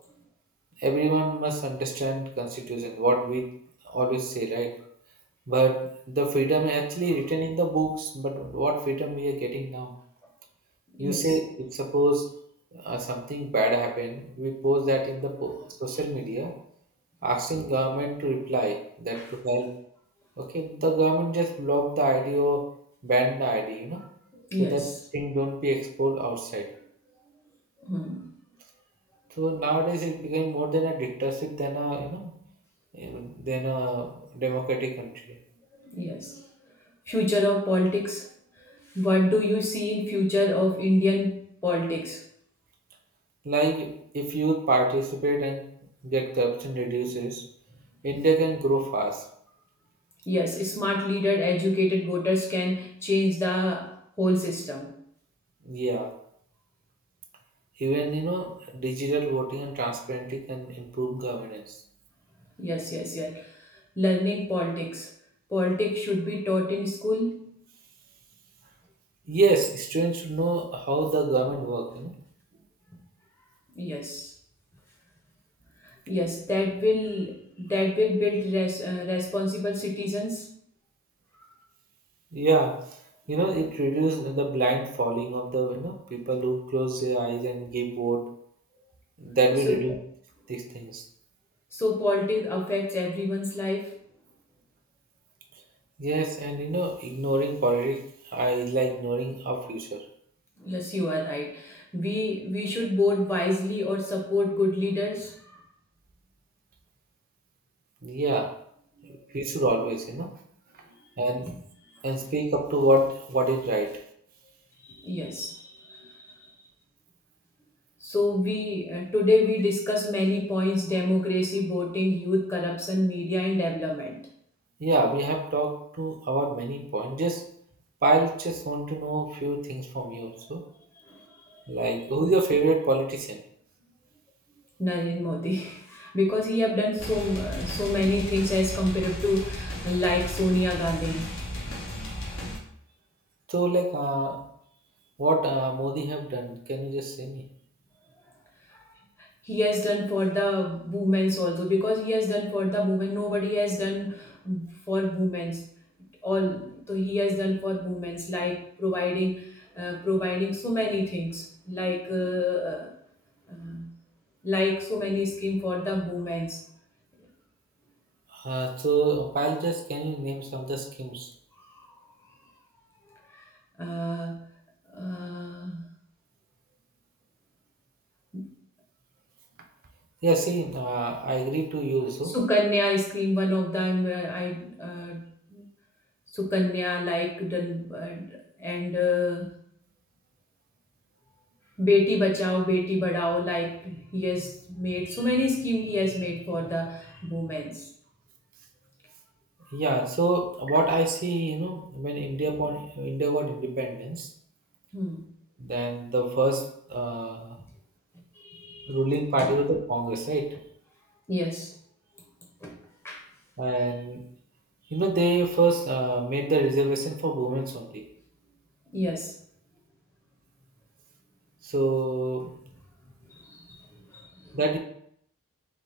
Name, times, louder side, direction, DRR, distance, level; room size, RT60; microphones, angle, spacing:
voice 1, 0.8-3.5 3.8-4.7 5.5-9.9 11.0-12.2 12.8-16.5 17.2-19.7 20.4-22.6 23.0-24.0 24.6-24.8 25.1-26.7 29.4-32.3 32.9-35.1 43.4-43.9 44.1-45.6 46.0-47.4 48.0-49.2 55.7-56.1 57.8-61.7 69.3-72.1 82.3-82.7 83.3-88.3 89.2-89.9 90.5-91.0 96.0-100.0 108.0-108.5 109.3-110.3 111.2-111.5 112.0-113.9 124.8-127.4 128.0-130.6 131.7-133.4 143.5-144.4 145.2-147.4 168.3-171.3 180.2-182.4 199.7-204.3 205.6-206.6 206.9-207.6 208.9-210.5 213.6-214.2 214.9-218.0 221.6-222.5 224.5-224.8, right 2 dB, 40° right, 3 dB, 0.5 m, -26 dB
voice 2, 11.0-11.4 19.1-19.3 24.5-24.9 27.8-28.3 35.8-36.5 37.1-38.2 38.6-42.2 50.3-54.9 62.6-63.5 64.0-65.1 65.5-67.5 73.8-74.3 76.1-80.5 89.6-89.8 91.7-93.9 100.6-105.3 111.5-111.6 114.8-116.3 118.0-124.2 131.1-131.2 131.5-131.6 134.8-141.3 148.7-148.8 149.4-155.7 156.2-162.9 163.5-163.9 164.4-166.6 173.3-173.4 173.8-174.5 174.9-175.9 178.3-178.5 182.2-185.6 186.3-189.5 191.8-197.9 204.9-205.2 208.4-209.0 209.4-209.5 211.3-211.7 212.6-213.2 218.9-219.3 223.3-223.8 224.1-224.6, left 1 dB, 10° left, 0 dB, 0.7 m, -27 dB
sound 1, 137.0-142.6, equal, 70° left, 1.1 m, -35 dB
4.0 x 3.2 x 3.4 m, 0.68 s
head